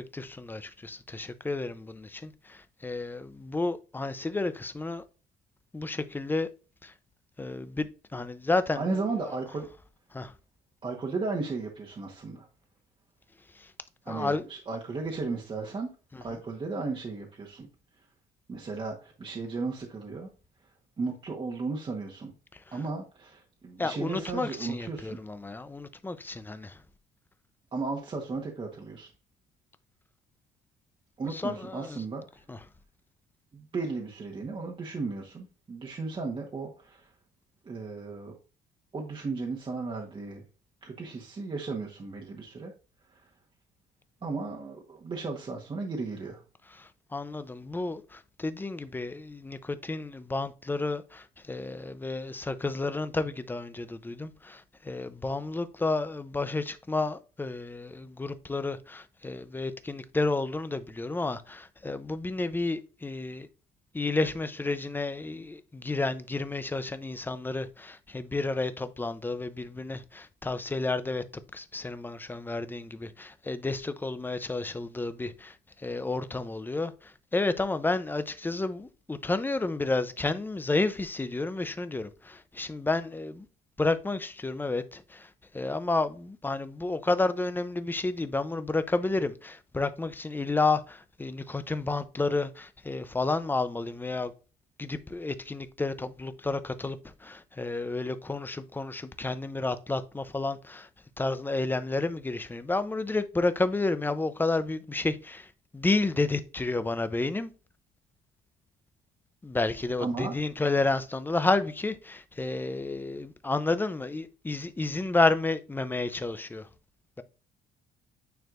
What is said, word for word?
perspektif sundu açıkçası. Teşekkür ederim bunun için. Ee, bu hani sigara kısmını bu şekilde e, bir hani zaten Aynı zamanda alkol Heh. alkolde de aynı şeyi yapıyorsun aslında. Hani Al- alkole geçelim istersen. Hı. Alkolde de aynı şeyi yapıyorsun. Mesela bir şeye canın sıkılıyor. Mutlu olduğunu sanıyorsun. Ama bir Ya şeyleri unutmak sadece için unutuyorsun. yapıyorum ama ya. Unutmak için hani. Ama altı saat sonra tekrar hatırlıyorsun. Unutmuyorsun Sonra aslında. Heh. Belli bir süreliğine onu düşünmüyorsun. Düşünsen de o e, o düşüncenin sana verdiği kötü hissi yaşamıyorsun belli bir süre. Ama beş altı saat sonra geri geliyor. Anladım. Bu dediğin gibi nikotin bantları e, ve sakızlarını tabii ki daha önce de duydum. E, bağımlılıkla başa çıkma e, grupları e, ve etkinlikleri olduğunu da biliyorum ama e, bu bir nevi e, iyileşme sürecine e, giren, girmeye çalışan insanları e, bir araya toplandığı ve birbirine tavsiyelerde ve tıpkı senin bana şu an verdiğin gibi e, destek olmaya çalışıldığı bir e, ortam oluyor. Evet ama ben açıkçası utanıyorum biraz. Kendimi zayıf hissediyorum ve şunu diyorum. Şimdi ben e, bırakmak istiyorum evet. E, ama hani bu o kadar da önemli bir şey değil. Ben bunu bırakabilirim. Bırakmak için illa e, nikotin bantları e, falan mı almalıyım veya gidip etkinliklere, topluluklara katılıp e, öyle konuşup konuşup kendimi rahatlatma falan tarzında eylemlere mi girişmeliyim? Ben bunu direkt bırakabilirim ya bu o kadar büyük bir şey değil dedettiriyor bana beynim. Belki de o Ama dediğin toleranstan dolayı. Halbuki eee, anladın mı? İ- iz- izin vermemeye çalışıyor.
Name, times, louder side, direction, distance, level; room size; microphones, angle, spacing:
voice 1, 0.0-5.0 5.7-6.5 6.8-6.9 7.4-8.9 10.1-10.3 13.5-13.7 14.1-14.4 16.1-16.2 23.8-26.8 31.2-32.0 32.5-32.6 46.8-63.5 63.9-71.2 71.5-83.5 83.8-94.3 94.8-100.9 101.2-107.5 109.4-116.7, left 3 dB, 10° left, 0.6 m, -31 dB
voice 2, 8.7-9.7 10.8-12.5 14.0-15.9 16.2-17.7 18.0-18.1 18.5-20.3 21.0-22.3 22.7-25.2 27.7-29.1 31.2-32.3 33.5-37.1 37.6-38.4 38.9-40.4 40.8-42.7 43.1-43.3 44.2-46.4 110.0-110.4, right 3 dB, 30° right, 1.2 m, -35 dB
9.3 x 4.3 x 2.5 m
cardioid pair, 110°, 17 cm